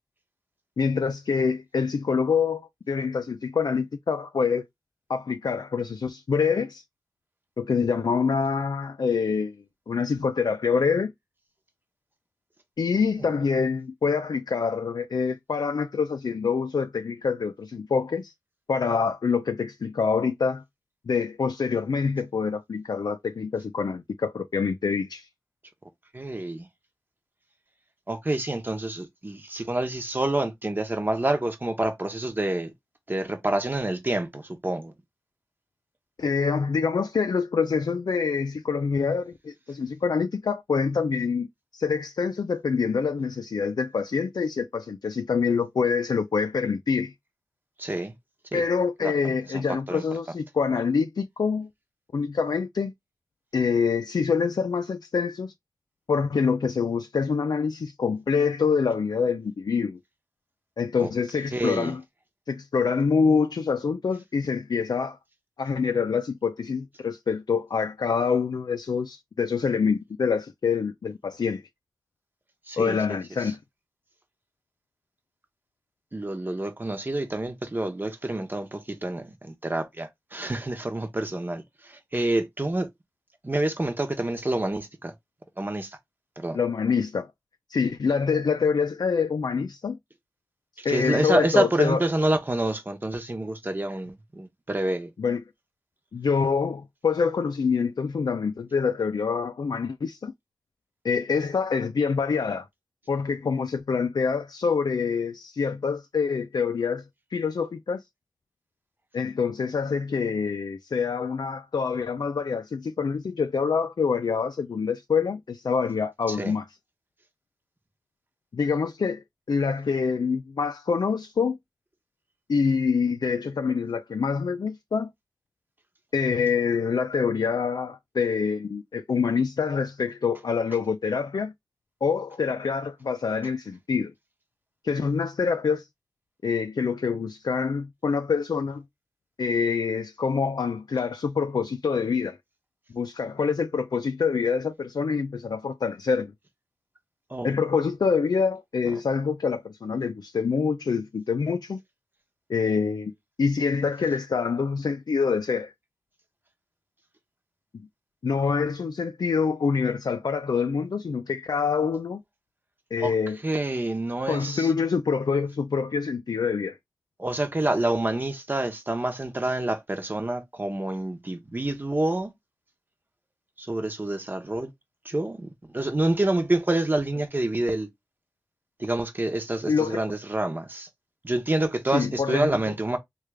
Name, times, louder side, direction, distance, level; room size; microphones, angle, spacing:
voice 1, 0.8-4.6 5.1-6.8 7.6-9.6 9.9-11.1 12.8-18.3 18.7-20.6 21.1-25.3 36.2-47.1 48.5-51.7 52.1-52.9 53.5-55.5 56.1-60.0 60.8-62.0 62.5-65.2 65.6-71.6 72.8-73.6 86.5-87.3 87.7-90.0 90.8-92.0 95.2-95.4 96.1-100.3 101.0-102.7 103.1-107.0 107.3-108.0 109.1-116.7 118.5-121.6 122.5-125.1 126.1-131.5 132.0-134.1 134.8-135.9 136.4-138.8 139.4-142.4 142.9-146.3 147.4-151.8 152.5-153.1 153.4-155.7 158.2-162.2 162.9-163.4 164.3-166.8 179.7-180.0 181.9-182.6, left 5 dB, 75° left, 0.3 m, -26 dB
voice 2, 26.1-26.7 28.1-32.7 33.1-34.9 47.8-48.1 48.5-48.6 49.0-50.0 61.0-61.1 61.5-61.9 72.7-73.5 76.1-82.9 83.4-85.1 85.6-86.0 86.4-86.6 90.8-95.1 116.3-116.5 147.3-147.5 163.0-163.1 163.4-164.7 167.2-172.3 173.6-174.7 175.0-177.9 178.8-180.9 181.2-183.0, right 1 dB, 30° right, 0.8 m, -28 dB
3.3 x 2.4 x 3.1 m
wide cardioid pair, 65°, 7 cm